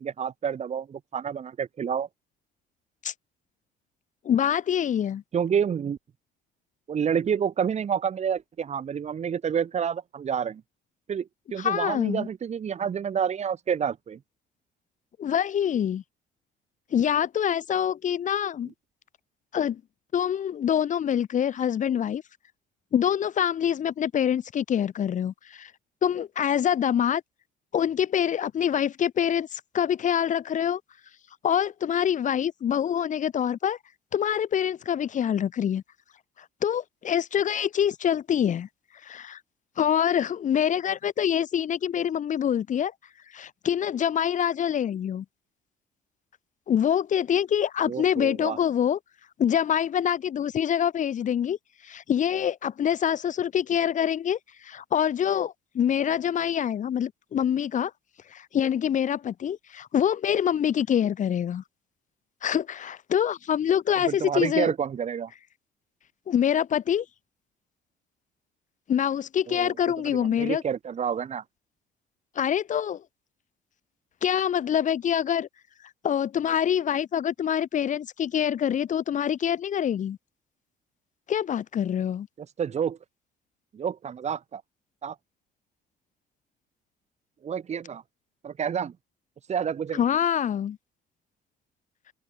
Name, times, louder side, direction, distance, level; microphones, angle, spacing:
voice 1, 0.0-2.1 5.3-6.0 6.9-10.6 11.1-14.2 47.9-48.6 64.1-65.3 69.5-69.7 70.0-71.4 82.4-83.0 83.7-84.6 85.0-85.1 87.4-88.0 88.4-89.0 89.5-90.0, right 7 dB, 40° right, 2.8 m, -29 dB
voice 2, 4.3-5.2 11.6-12.3 15.2-16.0 16.9-18.7 19.5-19.8 20.1-22.2 22.9-25.7 26.0-27.2 27.7-30.8 31.4-33.8 34.1-35.8 36.6-38.7 39.0-39.4 39.8-42.9 43.3-45.3 46.7-49.0 49.4-51.6 51.8-57.9 58.3-61.6 62.4-64.7 66.3-67.1 68.9-70.6 72.4-73.0 74.2-75.5 76.0-80.2 81.3-82.3 89.9-90.8, left 9 dB, 45° left, 1.8 m, -25 dB
cardioid pair, 110°, 17 cm